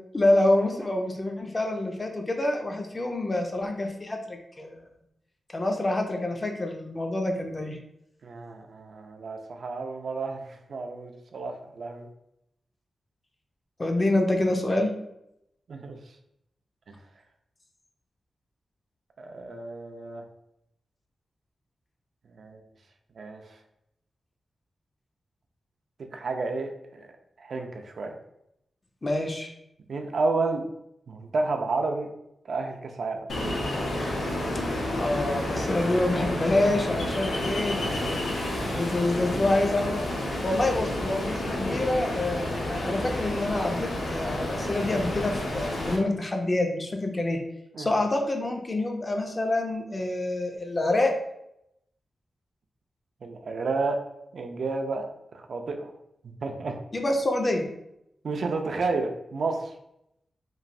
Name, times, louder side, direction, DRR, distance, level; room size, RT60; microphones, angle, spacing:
voice 1, 0.1-4.8 5.5-7.8 13.8-14.9 29.0-29.5 35.0-37.8 38.6-40.1 40.4-47.4 47.8-51.1 56.9-57.6, left 2 dB, 25° left, 2 dB, 0.4 m, -27 dB
voice 2, 8.2-12.1 15.7-16.0 19.2-20.3 22.3-22.6 23.2-23.6 26.1-27.1 27.4-28.2 29.9-30.6 31.1-32.1 32.4-33.3 38.5-38.7 47.7-47.9 53.2-54.0 54.3-55.0 55.3-55.9 56.2-56.8 58.2-59.7, right 3 dB, 65° right, 4 dB, 0.3 m, -31 dB
Ocean, 33.3-46.0, left 1 dB, 80° left, 0.6 m, -30 dB
3.0 x 2.6 x 2.5 m, 0.81 s
wide cardioid pair, 130°, 0 cm